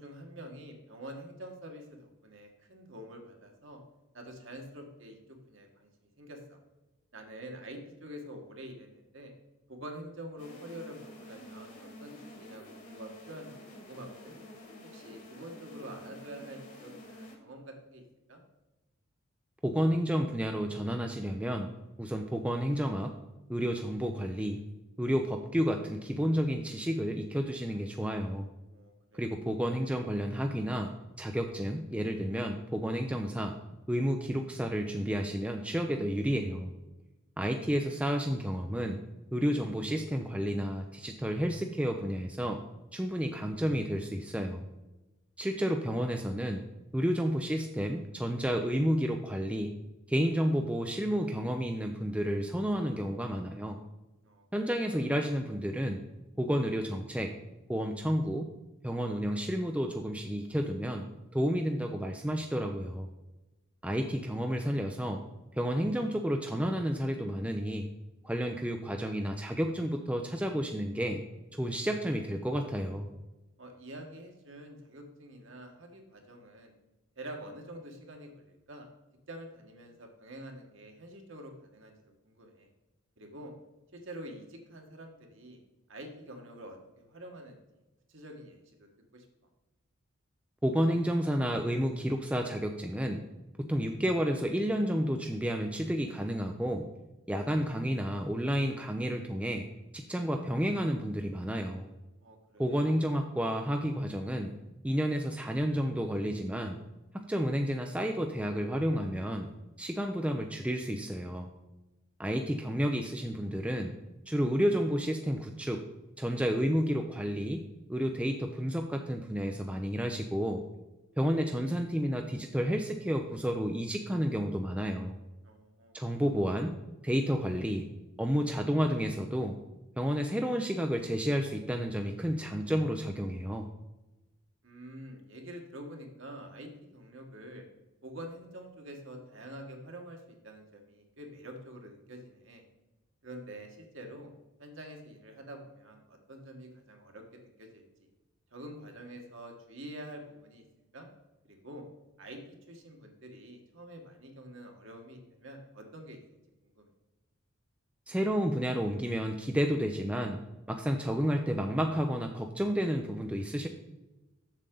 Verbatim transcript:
중 한 명이 병원 행정 서비스 덕분에 큰 도움을 받아서 나도 자연스럽게 이쪽 분야에 관심이 생겼어. 나는 아이티 쪽에서 오래 일했는데 보건 행정으로 커리어를 바꾸려면 어떤 준비나 공부가 필요한지 궁금하거든. 혹시 기본적으로 알아둬야 할 지점이나 경험 같은 게 있을까? 보건행정 분야로 전환하시려면 우선 보건행정학, 의료정보관리, 의료법규 같은 기본적인 지식을 익혀두시는 게 좋아요. 어, 그래. 그리고 보건행정 관련 학위나 자격증, 예를 들면 보건행정사, 의무기록사를 준비하시면 취업에 더 유리해요. 아이티에서 쌓으신 경험은 의료정보 시스템 관리나 디지털 헬스케어 분야에서 충분히 강점이 될 수 있어요. 실제로 병원에서는 의료정보 시스템, 전자의무기록 관리, 개인정보보호 실무 경험이 있는 분들을 선호하는 경우가 많아요. 어, 그래. 현장에서 일하시는 분들은 보건의료 정책, 보험 청구, 병원 운영 실무도 조금씩 익혀두면 도움이 된다고 말씀하시더라고요. 아이티 경험을 살려서 병원 행정 쪽으로 전환하는 사례도 많으니 관련 교육 과정이나 자격증부터 찾아보시는 게 좋은 시작점이 될 것 같아요. 어, 이야기해준 자격증이나 학위 과정은 대략 어느 정도 시간이 걸릴까? 직장을 다니면서 병행하는 게 현실적으로 가능한지도 궁금해. 그리고 실제로 이직한 사람들이 아이티 경력을 어떻게 활용하는지 구체적인 예시도 듣고 싶어. 보건행정사나 의무기록사 자격증은 보통 육 개월에서 일 년 정도 준비하면 취득이 가능하고 야간 강의나 온라인 강의를 통해 직장과 병행하는 분들이 많아요. 어, 그래. 보건행정학과 학위 과정은 이 년에서 사 년 정도 걸리지만 학점은행제나 사이버 대학을 활용하면 시간 부담을 줄일 수 있어요. 아이티 경력이 있으신 분들은 주로 의료정보 시스템 구축, 전자의무기록 관리, 의료 데이터 분석 같은 분야에서 많이 일하시고 병원 내 전산팀이나 디지털 헬스케어 부서로 이직하는 경우도 많아요. 어, 정보 보안, 데이터 관리, 업무 자동화 등에서도 병원의 새로운 시각을 제시할 수 있다는 점이 큰 장점으로 작용해요. 음, 얘기를 들어보니까 아이티 경력을 보건 행정 쪽에서 다양하게 활용할 수 있다는 점이 꽤 매력적으로 느껴지네. 그런데 실제로 현장에서 일을 하다 보면 어떤 점이 가장 어렵게 느껴질지, 적응 과정에서 주의해야 할 부분이 있을까? 그리고 아이티 출신 분들이 처음에 많이 겪는 어려움이 있다면 어떤 게 있을지 궁금해. 새로운 분야로 옮기면 기대도 되지만 막상 적응할 때 막막하거나 걱정되는 부분도 있으실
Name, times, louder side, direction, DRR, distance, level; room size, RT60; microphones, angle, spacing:
voice 1, 0.0-3.8 4.1-5.2 5.5-6.6 7.1-9.3 9.7-14.4 14.8-18.0 18.3-18.4 28.7-29.4 54.2-54.4 54.8-55.2 73.6-76.7 77.2-78.9 79.3-81.9 82.2-82.7 83.2-83.5 83.9-85.6 85.9-87.6 88.1-88.8 89.1-89.2 102.2-102.9 125.4-125.9 134.6-137.6 138.0-142.6 143.2-144.3 144.6-147.8 148.5-150.6 150.9-151.1 151.4-151.8 152.2-152.4 152.7-156.2 156.8-156.9, right 1 dB, 60° right, 3 dB, 1.5 m, -47 dB
sound 1, 10.4-17.4, equal, 35° left, 1.5 m, -49 dB
voice 2, 19.6-21.7 22.0-23.1 23.5-24.6 25.0-28.5 29.2-30.9 31.2-33.6 33.9-36.7 37.4-39.0 39.3-42.6 42.9-44.7 45.4-46.6 46.9-49.7 50.1-53.8 54.5-56.0 56.4-57.3 57.7-58.5 58.8-61.1 61.3-63.1 63.8-65.2 65.6-67.9 68.2-71.2 71.5-73.1 90.6-93.2 93.6-96.9 97.3-99.7 99.9-101.9 102.6-104.5 104.8-106.8 107.1-109.5 109.8-111.5 112.2-113.9 114.3-115.8 116.2-117.6 117.9-120.6 121.2-125.1 125.9-126.8 127.0-127.9 128.2-129.6 130.0-133.7 158.1-160.4 160.7-163.7, equal, 5° right, 4 dB, 0.4 m, -31 dB
7.4 x 7.0 x 3.9 m, 1.0 s
head